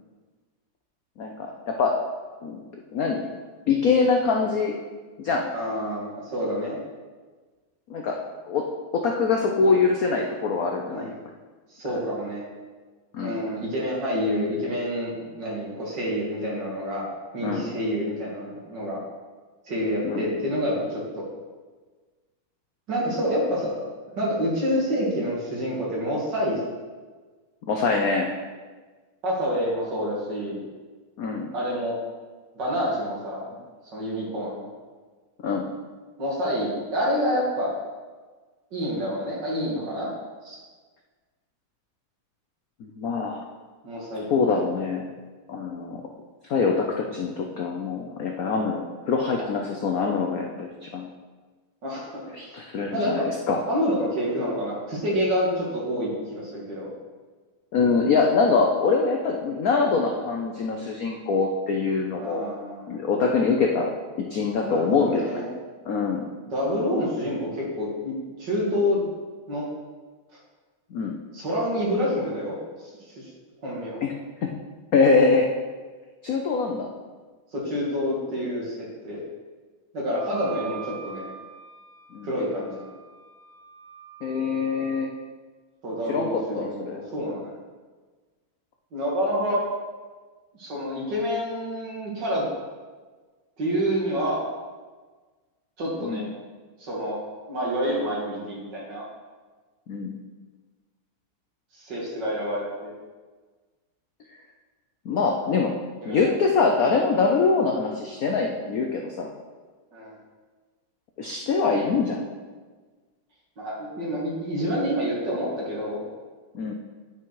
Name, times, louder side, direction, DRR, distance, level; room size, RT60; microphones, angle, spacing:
voice 1, 1.2-1.9 2.4-2.6 2.9-3.3 3.7-4.8 5.2-5.5 7.9-8.2 8.4-8.6 8.9-11.1 13.1-13.4 17.4-17.7 20.0-20.3 27.7-28.3 31.2-31.5 35.4-35.7 42.8-43.4 44.3-45.1 45.5-46.0 46.5-51.1 52.3-53.6 57.7-62.5 62.9-65.5 65.8-66.3 70.9-71.2 74.0-74.1 74.4-74.5 74.9-75.5 76.2-76.9 82.1-82.3 84.2-85.1 86.1-87.0 96.0-96.3 99.9-100.1 105.0-105.7 106.1-109.3 111.2-112.3 116.5-116.7, left 4 dB, 70° left, 1 dB, 0.8 m, -24 dB
voice 2, 5.5-6.8 10.9-11.0 11.7-12.4 13.2-17.0 17.3-19.0 19.7-21.2 22.9-23.8 24.2-26.7 29.2-30.6 31.5-32.0 32.6-33.5 33.9-34.7 36.2-37.7 38.7-40.1 40.4-40.6 43.8-44.5 48.4-48.6 51.8-52.2 52.9-53.3 53.7-56.9 62.2-63.0 64.6-65.5 66.5-69.1 69.5-69.7 71.3-72.6 73.2-73.3 73.6-74.0 77.5-78.8 79.0-79.2 79.9-81.4 82.2-82.9 85.8-87.5 88.9-89.6 90.6-92.5 93.6-94.4 95.8-96.2 96.8-97.2 97.5-99.1 101.7-102.9 105.3-105.6 106.0-106.3 109.9-110.1 113.6-116.0, equal, 50° right, -4 dB, 2.7 m, -28 dB
Wind instrument woodwind instrument, 80.1-85.1, right 8 dB, 85° right, 1.6 m, -44 dB
10.0 x 5.9 x 4.7 m, 1.4 s
omnidirectional pair, 2.4 m